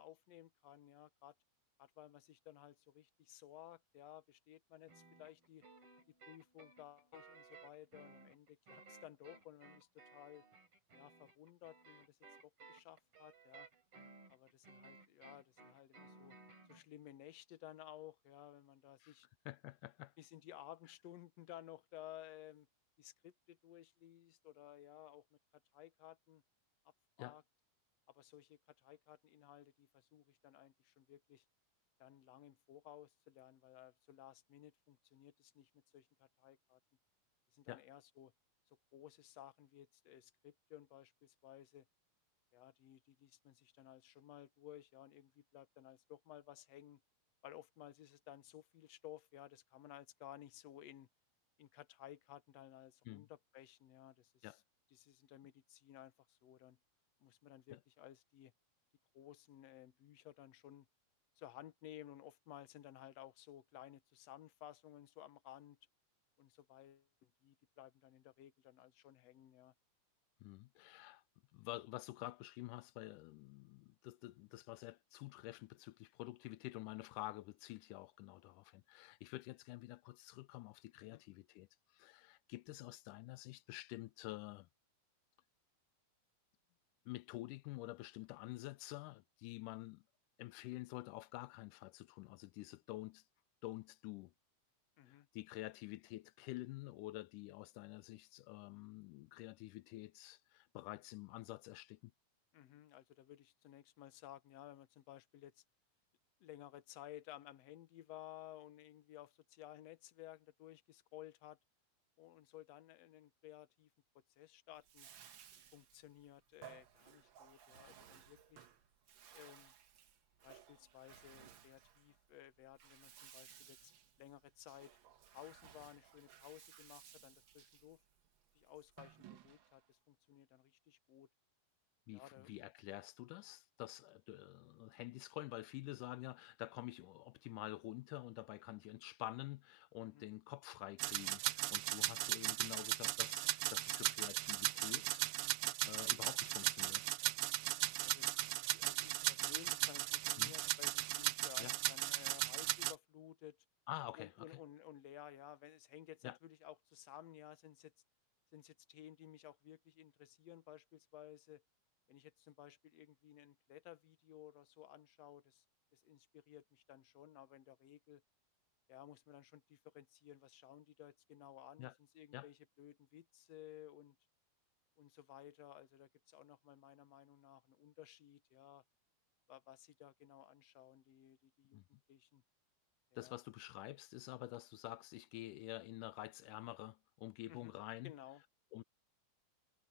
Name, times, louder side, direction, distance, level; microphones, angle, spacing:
voice 1, 0.0-1.4 1.8-5.6 6.3-10.4 10.9-13.7 14.3-16.4 16.7-19.3 20.2-22.7 23.0-25.3 25.7-26.4 27.2-27.4 28.1-31.4 32.0-36.8 37.5-38.3 38.9-41.9 42.5-47.0 47.4-51.1 51.6-54.6 54.9-56.8 57.2-58.5 59.1-60.9 61.4-65.8 66.4-69.7 81.0-81.2 95.0-95.3 102.5-105.6 106.4-111.6 112.2-113.9 114.4-115.1 115.7-118.7 119.3-119.7 120.4-123.9 124.2-125.0 125.3-128.0 128.6-131.3 132.1-132.5 140.0-140.3 145.8-146.1 148.0-153.6 154.2-157.9 158.5-161.6 162.1-165.6 165.9-168.2 168.9-174.2 175.0-178.8 179.5-181.8 182.1-182.4 183.1-183.4 187.5-187.7 188.0-188.4, left 13 dB, 65° left, 2.0 m, -57 dB
sound 1, 4.9-16.8, right 3 dB, 45° right, 4.1 m, -60 dB
voice 2, 19.5-20.1 27.2-27.4 37.7-37.8 53.1-53.3 54.4-54.6 57.7-57.8 70.4-71.2 71.5-84.7 87.1-90.0 90.4-93.2 93.6-94.3 95.1-102.1 132.1-145.2 145.9-147.1 150.4-150.5 151.6-151.7 153.9-154.5 156.2-156.4 171.8-171.9 172.3-172.5 181.7-181.8 183.2-188.1 188.7-188.8, left 19 dB, 90° left, 2.1 m, -49 dB
Bathtub (filling or washing), 114.7-129.9, right 10 dB, 60° right, 1.3 m, -61 dB
sound 2, 141.0-153.0, right 18 dB, 80° right, 2.0 m, -37 dB
omnidirectional pair, 3.6 m